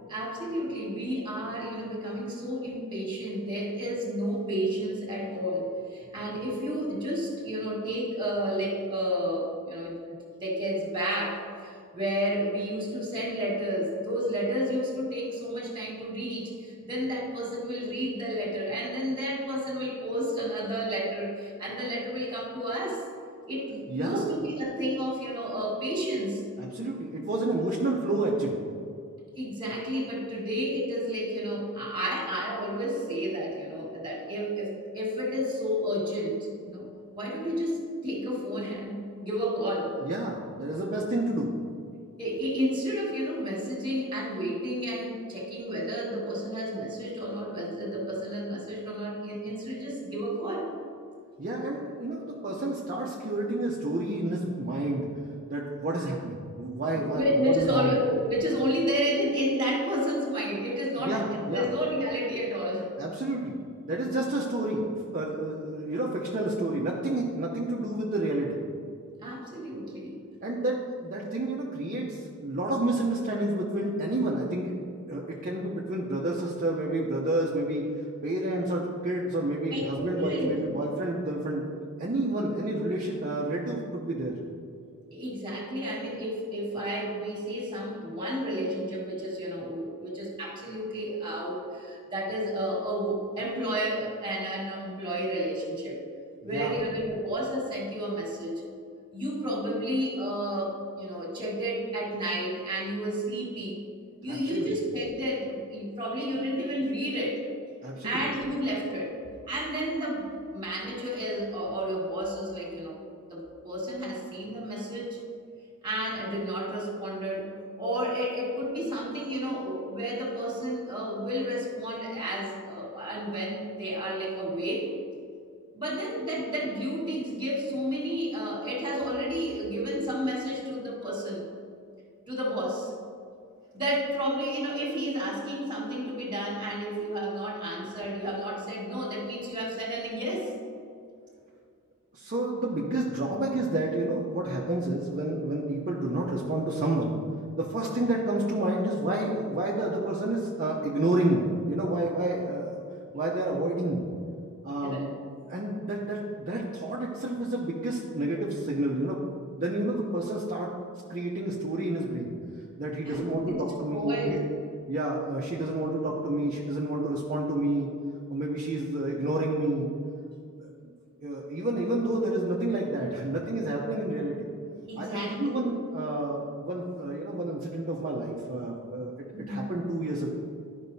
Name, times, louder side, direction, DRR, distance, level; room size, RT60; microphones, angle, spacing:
voice 1, 0.1-23.0 23.5-26.4 29.3-36.9 37.1-37.8 38.0-39.9 42.2-50.7 56.9-62.9 69.2-70.2 79.7-80.7 85.1-96.0 96.4-98.6 99.1-103.8 104.2-107.4 108.0-109.2 109.5-113.0 113.3-115.2 115.8-124.9 125.7-131.5 132.3-132.9 133.7-140.5 154.8-155.1 163.1-164.4 174.8-175.7 179.3-179.7, equal, 20° right, -3 dB, 1.8 m, -31 dB
voice 2, 23.9-24.3 26.6-28.6 40.0-41.6 51.4-55.1 55.5-58.0 61.0-61.7 63.0-63.6 63.9-68.6 70.4-81.6 82.0-84.4 96.5-96.7 104.3-104.7 107.8-108.2 142.1-147.2 147.5-152.7 153.1-154.0 154.6-155.1 155.5-160.7 161.1-162.3 162.8-164.4 164.9-167.9 168.3-169.9 170.6-170.9 171.2-174.5 175.0-180.3, right 1 dB, 40° right, -3 dB, 0.7 m, -30 dB
12.0 x 5.4 x 2.7 m, 2.3 s
head